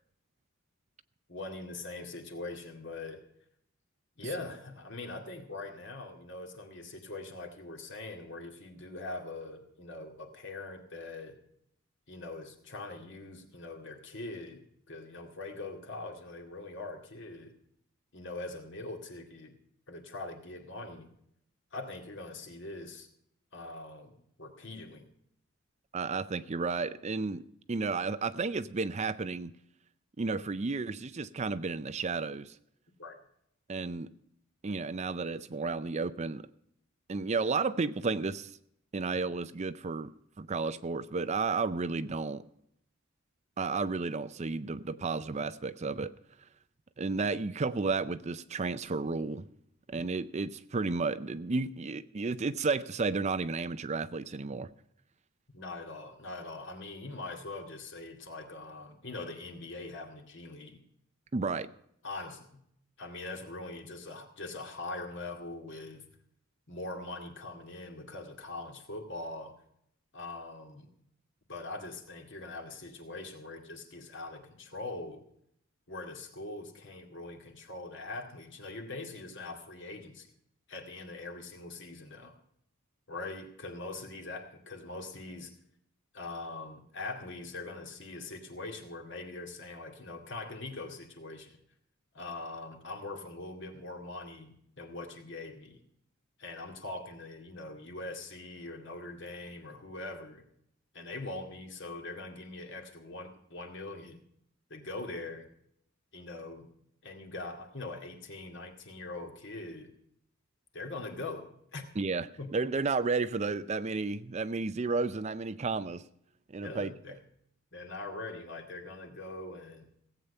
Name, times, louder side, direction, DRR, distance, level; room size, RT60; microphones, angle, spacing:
voice 1, 1.3-3.2 4.2-11.4 12.1-17.6 18.1-19.6 19.9-21.1 21.7-23.1 23.5-25.1 33.0-33.2 55.5-60.8 62.0-62.6 63.0-66.0 66.7-69.6 70.1-70.9 71.5-75.2 75.9-80.3 80.7-82.4 83.1-85.5 86.1-91.6 92.1-95.8 96.4-100.4 100.9-104.2 104.7-105.5 106.1-106.7 107.0-109.9 110.7-111.8 112.4-112.5 116.6-117.2 117.7-119.9, left 2 dB, 60° left, 4 dB, 2.2 m, -42 dB
voice 2, 25.9-27.4 27.7-29.5 30.2-32.6 33.7-34.1 34.6-36.5 37.1-38.5 38.9-40.1 40.4-42.4 43.6-46.1 47.0-49.5 49.9-54.7 61.3-61.7 112.0-112.3 112.5-116.0 116.5-116.9, right 4 dB, 30° right, 14 dB, 0.5 m, -32 dB
17.5 x 8.4 x 5.5 m, 0.71 s
head